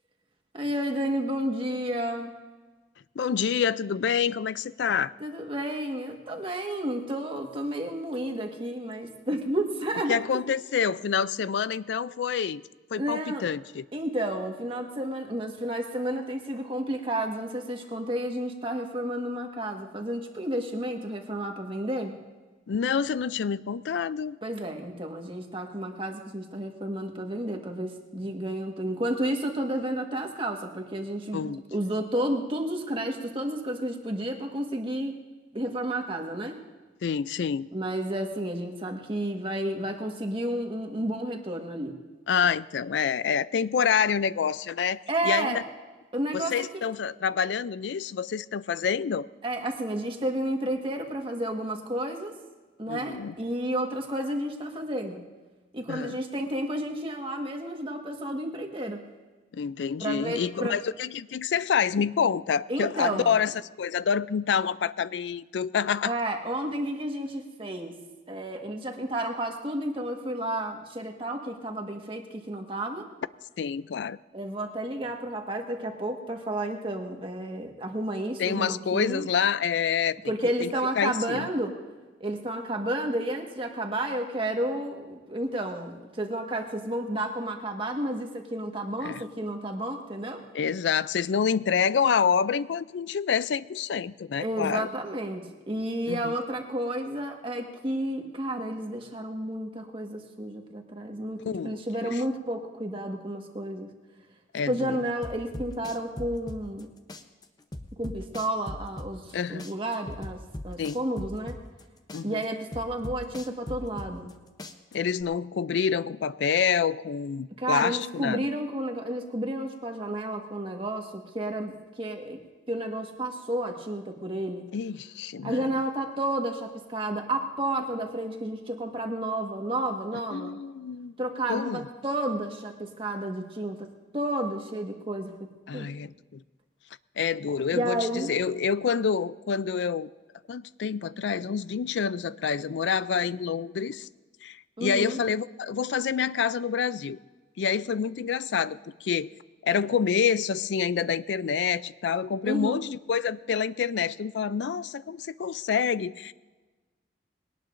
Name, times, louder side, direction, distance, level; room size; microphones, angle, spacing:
voice 1, 0.5-2.3 5.2-10.4 12.9-13.4 13.9-22.2 24.4-35.2 35.5-36.6 37.7-42.0 45.1-45.6 46.1-46.8 49.4-52.3 52.8-55.2 55.7-59.0 60.0-60.8 62.7-63.3 66.1-68.0 68.3-73.1 74.3-79.2 80.3-81.7 82.2-90.4 94.4-103.9 104.7-106.9 108.0-111.6 112.2-114.3 117.6-122.4 122.7-124.7 125.4-130.6 131.2-135.9 137.7-138.3 144.8-145.2 152.4-152.8, right 1 dB, 30° right, 1.5 m, -31 dB
voice 2, 3.2-5.1 10.1-12.6 12.9-13.8 22.7-24.4 31.3-31.6 37.0-37.7 42.3-45.0 45.3-45.6 46.3-49.3 52.9-53.3 55.9-56.2 59.5-66.1 73.6-74.2 78.4-80.2 80.6-80.7 81.0-81.5 89.0-89.2 90.5-94.9 96.1-96.3 101.5-102.2 104.5-105.0 109.3-109.7 110.8-111.0 112.1-112.4 114.9-118.4 124.7-125.6 130.3-131.1 131.5-131.8 135.7-136.4 137.2-140.1 140.5-144.1 144.4-147.2 147.6-149.3 149.6-156.3, left 7 dB, 85° left, 0.4 m, -27 dB
sound 1, 105.2-106.8 107.1-109.3 109.6-111.8 112.1-114.3 114.6-115.2, left 1 dB, 25° left, 0.7 m, -39 dB
21.5 x 18.5 x 2.6 m
head